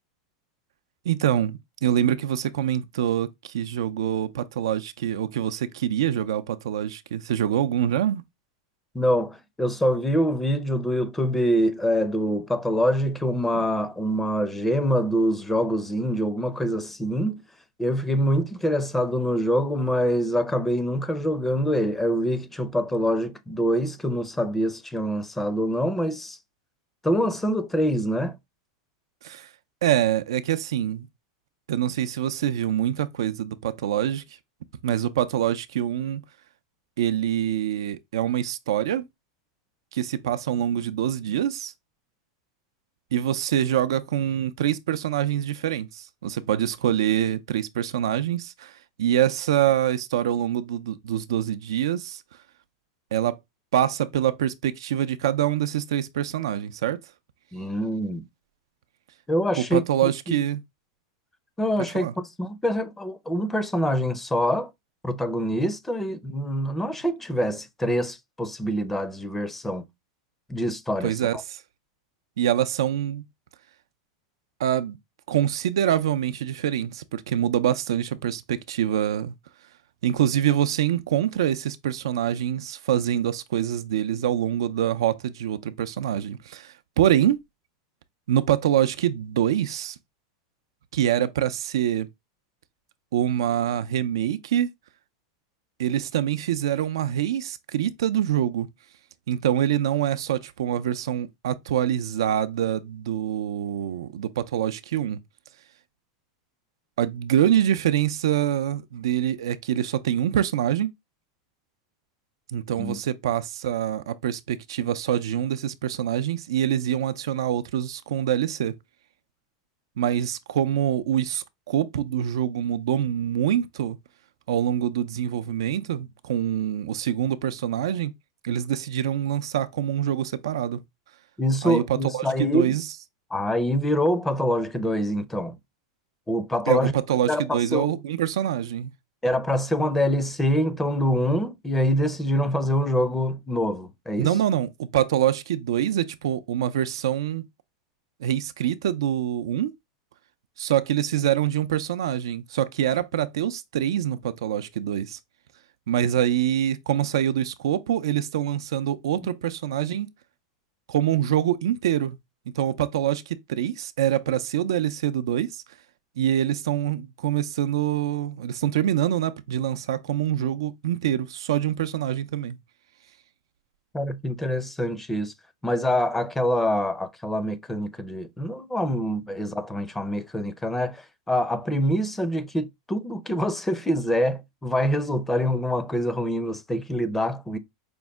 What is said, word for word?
Então, eu lembro que você comentou que jogou Pathologic, ou que você queria jogar o Pathologic. Você jogou algum já? Não, eu só vi o vídeo do YouTube é, do Pathologic, uma, uma gema dos jogos indie, alguma coisa assim. Eu fiquei muito interessado no jogo, mas acabei nunca jogando ele. Aí eu vi que tinha o Pathologic dois, que eu não sabia se tinha lançado ou não, mas estão lançando três, né? É, é que assim, eu não sei se você viu muita coisa do Pathologic, mas o Pathologic um ele é uma história que se passa ao longo de doze dias e você joga com três personagens diferentes. Você pode escolher três personagens e essa história ao longo do- do- dos doze dias ela passa pela perspectiva de cada um desses três personagens, certo? Hum. Eu O achei que fosse... Pathologic. Não, eu Pode achei que falar. fosse um, per- um personagem só, protagonista, e hum, não achei que tivesse três possibilidades de versão de história, Pois sei é. lá. E elas são ah, consideravelmente diferentes, porque muda bastante a perspectiva. Inclusive, você encontra esses personagens fazendo as coisas deles ao longo da rota de outro personagem. Porém, no Pathologic dois, que era pra ser uma remake, eles também fizeram uma reescrita do jogo. Então ele não é só tipo uma versão atualizada do, do Pathologic um. A grande diferença dele é que ele só tem um personagem, então Hum. você passa a perspectiva só de um desses personagens e eles iam adicionar outros com D L C. Mas como o escopo do jogo mudou muito ao longo do desenvolvimento, com o segundo personagem, eles decidiram lançar como um jogo separado. Aí o Isso, isso Pathologic aí, dois aí virou o Pathologic dois, então. O é o Pathologic dois era Pathologic para dois ser, é o- um personagem. era para ser uma D L C, então, do um, e aí decidiram fazer um jogo novo. É Não, isso? não, não. O Pathologic dois é tipo uma versão reescrita do um, só que eles fizeram de um personagem. Só que era pra ter os três no Pathologic dois. Mas aí, como saiu do escopo, eles estão lançando outro personagem como um jogo inteiro. Então o Pathologic três era pra ser o D L C do dois e eles estão começando, eles estão terminando, né, de lançar como um jogo inteiro, só de um personagem também. Cara, que interessante isso. Mas a, aquela, aquela mecânica de. Não é um- exatamente uma mecânica, né? A, a premissa de que tudo que você fizer vai resultar em alguma coisa ruim, você tem que lidar com isso.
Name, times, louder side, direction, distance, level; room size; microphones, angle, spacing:
voice 1, 1.1-8.2 29.2-29.5 29.8-31.1 31.7-34.2 34.8-36.2 37.0-39.1 39.9-41.7 43.1-48.7 49.0-52.2 53.1-53.4 53.7-57.0 59.6-60.6 61.9-62.1 71.0-71.6 72.4-73.2 74.6-75.0 75.3-79.3 80.0-87.4 88.3-90.0 90.9-92.1 93.1-94.7 95.8-98.7 99.3-105.2 107.0-110.9 112.5-118.7 120.0-124.0 124.5-128.1 128.4-130.8 131.6-132.8 136.7-138.9 144.2-147.5 148.2-149.7 150.6-155.2 155.9-160.1 160.9-162.2 162.6-165.6 166.2-172.6, right 11 dB, 80° right, 0.4 m, -25 dB
voice 2, 8.9-17.4 17.8-26.4 27.0-28.3 57.5-58.2 59.3-60.4 61.6-64.7 65.0-69.8 70.5-71.2 112.8-113.0 131.4-132.8 133.3-135.6 136.3-136.9 137.3-137.9 139.2-144.3 159.2-159.3 173.9-175.3 175.6-187.6, equal, 10° left, 0.6 m, -25 dB
5.2 x 2.1 x 3.4 m
supercardioid pair, 130°, 2 cm